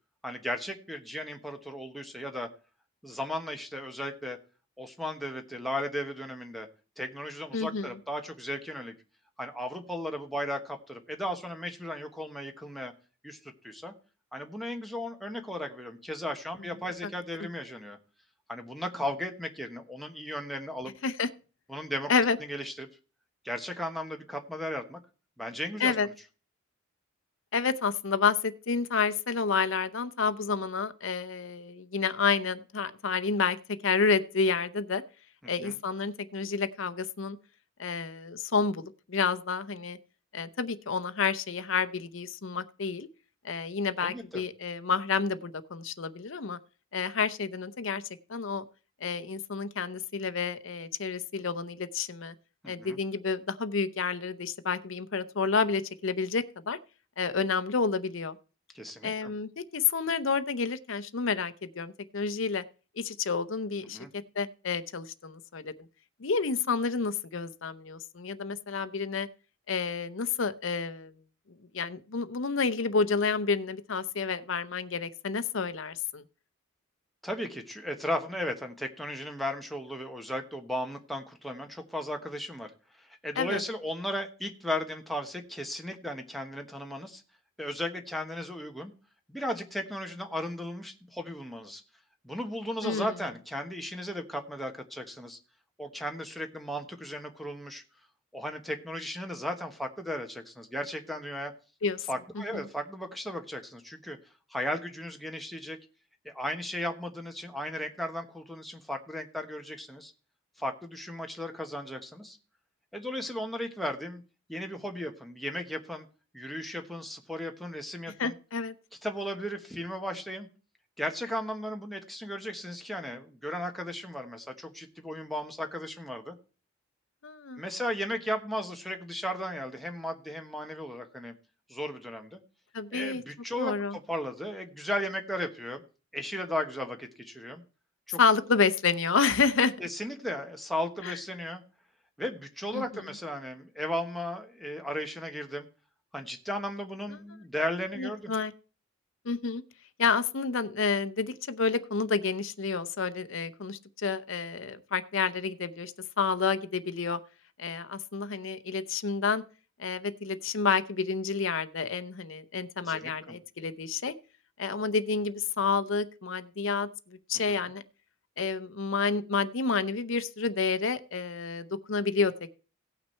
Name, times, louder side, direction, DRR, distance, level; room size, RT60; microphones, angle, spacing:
voice 1, 0.2-2.5 3.0-4.4 4.8-6.7 7.0-8.9 9.4-12.9 13.2-13.9 14.3-18.0 18.5-20.9 21.7-22.1 22.4-22.9 23.4-25.0 25.4-26.1 35.4-35.8 44.0-44.5 52.6-53.0 58.7-59.3 63.9-64.1 77.2-82.7 83.0-87.2 87.6-88.9 89.3-91.8 92.2-95.4 95.8-97.8 98.3-101.5 102.1-104.2 104.5-105.8 106.2-110.1 110.6-112.4 112.9-114.2 114.5-116.1 116.3-118.3 119.0-120.5 121.0-126.3 127.6-131.3 131.7-132.4 132.9-135.8 136.1-137.6 138.1-138.2 139.8-141.6 142.2-145.7 146.1-148.3 162.8-163.4 167.5-167.6, left 1 dB, ahead, 3 dB, 1.2 m, -36 dB
voice 2, 7.5-8.0 21.0-21.3 22.1-22.4 25.8-26.1 27.5-33.6 33.8-35.0 35.5-37.4 37.8-40.0 40.3-43.1 43.4-46.6 46.9-48.0 48.3-48.6 49.0-52.3 52.7-56.8 57.2-58.4 59.0-62.6 63.0-64.0 64.4-65.7 66.2-69.3 69.7-71.1 71.7-76.2 83.4-83.6 92.8-93.1 101.8-102.0 102.4-102.5 118.2-118.7 127.2-127.6 132.7-133.2 133.6-134.0 138.2-139.7 141.0-141.2 142.7-142.8 148.0-148.5 149.2-149.6 150.0-157.2 157.6-159.4 159.8-164.1 164.6-167.8 168.4-172.3, left 5 dB, 70° left, 13 dB, 0.7 m, -29 dB
17.0 x 5.9 x 4.4 m, 0.35 s
head